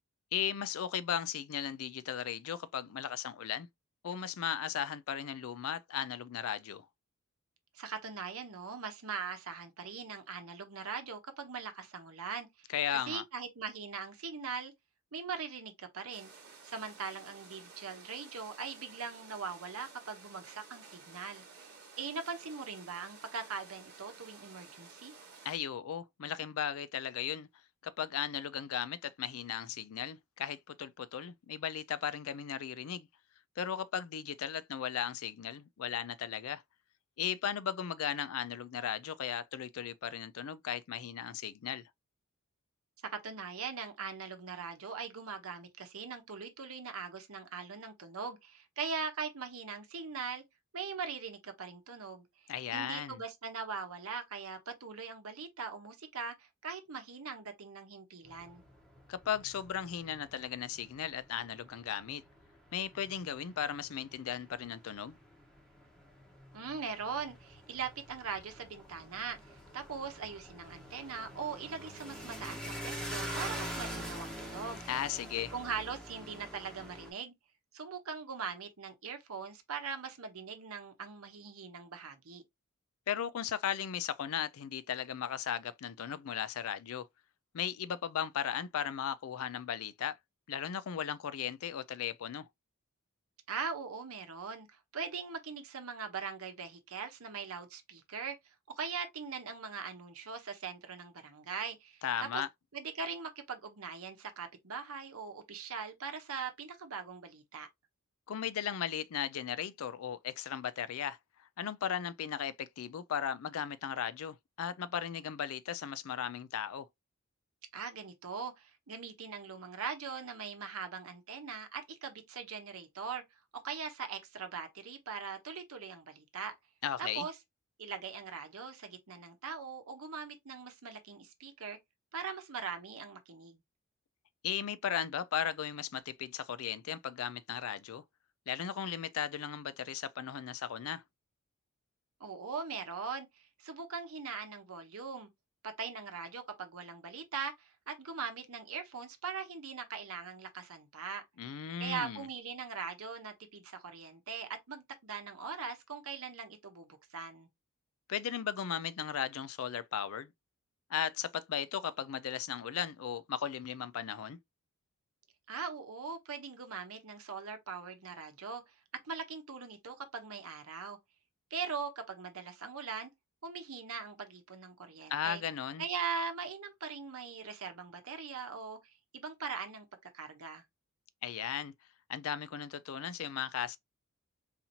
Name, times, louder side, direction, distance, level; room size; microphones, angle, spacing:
voice 1, 0.3-3.7 4.0-6.9 12.7-13.2 25.4-27.5 27.8-33.1 33.6-36.6 37.2-41.8 52.5-53.2 59.1-62.2 62.7-65.2 74.9-75.5 83.1-87.1 87.5-90.2 90.5-92.5 102.0-102.5 108.3-111.2 111.6-116.9 126.8-127.3 134.4-138.0 138.5-141.0 151.4-152.3 158.1-160.3 160.9-164.4 175.1-175.8 181.2-181.7 182.1-183.8, left 9 dB, 70° left, 0.4 m, -36 dB
voice 2, 7.7-12.7 13.1-14.7 15.1-16.3 16.6-25.1 43.2-50.4 50.7-52.2 52.7-58.6 66.5-74.8 75.5-77.3 77.7-82.4 93.5-98.4 98.8-102.0 102.3-102.4 102.7-107.7 117.7-123.2 123.6-126.5 127.0-127.3 127.8-131.8 132.1-133.6 142.2-145.3 145.8-151.2 151.8-157.5 165.5-168.7 169.0-171.0 171.5-173.1 173.4-175.4 175.8-178.8 179.1-180.6, right 5 dB, 75° right, 0.9 m, -41 dB
sound 1, 16.1-25.6, right 5 dB, 45° right, 1.3 m, -54 dB
sound 2, 58.2-77.1, equal, 5° left, 1.1 m, -45 dB
4.1 x 2.8 x 2.7 m
head